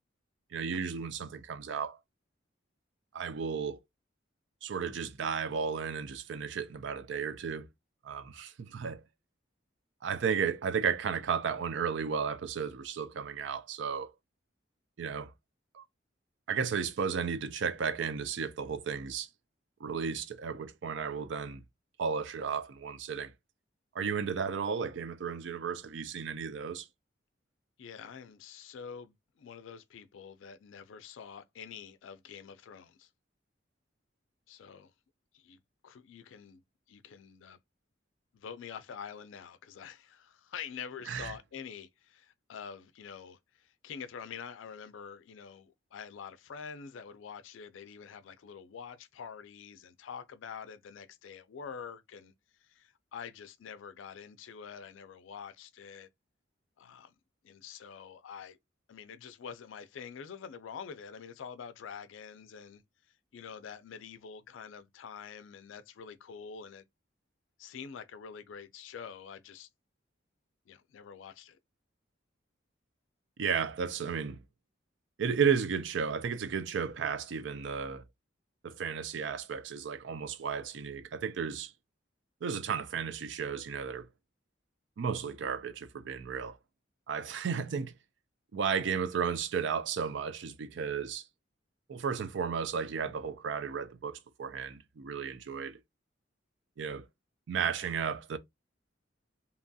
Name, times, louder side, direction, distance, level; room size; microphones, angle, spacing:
voice 1, 0.5-2.0 3.1-3.8 4.6-7.7 8.0-9.0 10.0-14.1 15.0-15.3 15.7-15.8 16.5-19.3 19.8-21.6 22.0-23.3 23.9-26.9 41.1-41.3 73.4-74.4 75.2-78.0 78.6-81.7 82.4-84.1 85.0-86.6 87.1-87.9 88.5-91.2 91.9-95.8 96.8-97.1 97.5-98.4, right 6 dB, 70° right, 0.4 m, -33 dB
voice 2, 27.8-33.1 34.5-34.9 35.3-36.6 36.9-37.6 38.3-52.3 52.6-56.1 56.8-57.1 57.4-58.6 58.9-62.8 63.3-66.8 67.6-69.7 70.7-71.6, left 7 dB, 90° left, 0.4 m, -46 dB
2.8 x 2.2 x 2.6 m
head